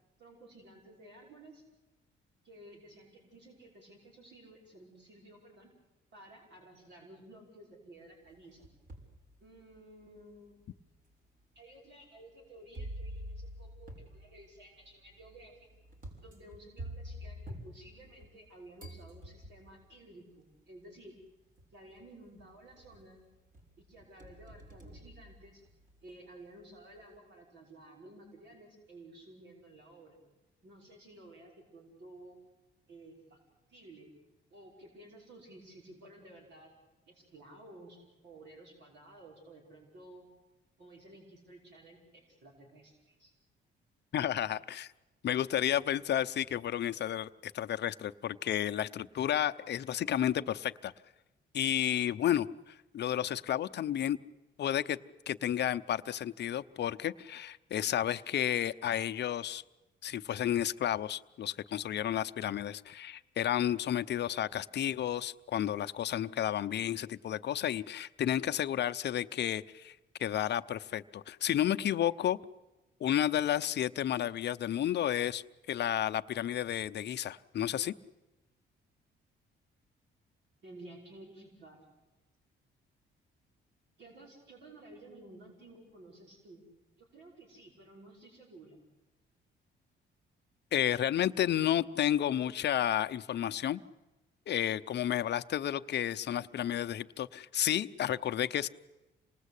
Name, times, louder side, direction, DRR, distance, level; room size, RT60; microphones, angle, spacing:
voice 1, 0.2-1.6 2.4-5.7 6.1-8.7 9.4-10.6 11.5-15.7 16.2-21.1 21.7-23.2 23.8-25.6 26.0-30.2 30.6-32.4 32.9-33.4 33.7-34.1 34.5-36.7 37.1-38.0 38.2-40.3 40.8-43.3 80.6-81.8 84.0-86.7 87.0-88.8, right 1 dB, 65° right, -1 dB, 5.9 m, -54 dB
sound 1, 8.3-9.2 9.8-9.9 10.8-10.9 12.7-18.5 18.8-19.8 21.0-21.1 21.6-22.0 22.4-23.2 23.5-25.9, equal, 45° right, 5.5 m, -47 dB
voice 2, 44.1-44.9 45.2-50.9 51.5-54.2 54.6-55.0 55.3-59.6 60.0-69.9 70.2-72.4 73.0-75.4 75.7-77.9 90.7-93.8 94.5-98.7, left 11 dB, 60° left, 11 dB, 0.8 m, -31 dB
27.0 x 20.0 x 8.4 m, 1.1 s
cardioid pair, 90°, 20 cm